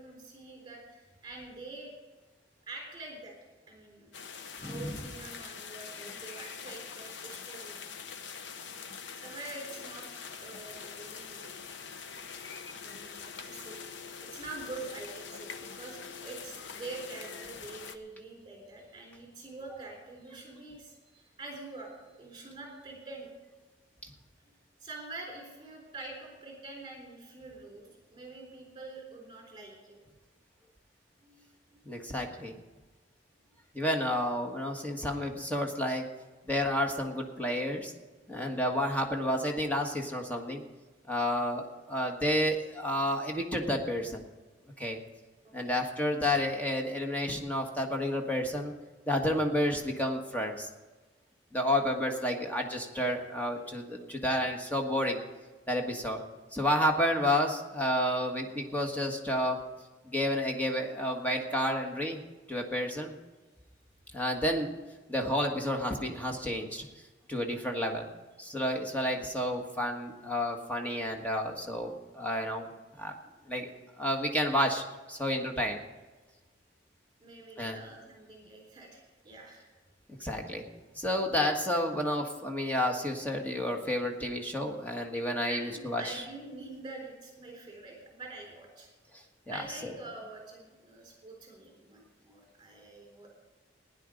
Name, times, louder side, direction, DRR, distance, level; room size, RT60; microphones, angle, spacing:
voice 1, 0.0-1.9 2.7-3.4 3.7-4.1 4.5-7.9 9.1-10.1 10.4-11.5 12.8-23.3 24.8-30.0 31.2-31.4 31.7-31.9 45.4-45.9 68.7-68.9 75.2-75.3 77.2-79.7 85.5-88.9 89.5-93.3, right 3 dB, 25° right, 0 dB, 3.7 m, -46 dB
sound 1, 4.1-18.0, left 6 dB, 85° left, 0.8 m, -44 dB
voice 2, 4.6-5.0 24.0-24.1 31.8-32.5 33.7-36.1 36.5-37.9 38.3-40.6 41.1-44.3 44.8-45.0 45.5-48.7 49.1-50.7 51.5-55.2 55.7-56.2 56.5-59.6 60.0-62.2 62.5-63.1 64.1-64.7 65.1-66.8 67.3-68.1 68.4-73.1 73.5-73.7 74.0-74.8 75.1-75.8 77.6-77.8 80.2-80.6 80.9-86.2 89.5-89.9, left 1 dB, 10° left, 2 dB, 1.5 m, -30 dB
16.0 x 10.5 x 5.1 m, 1.2 s
head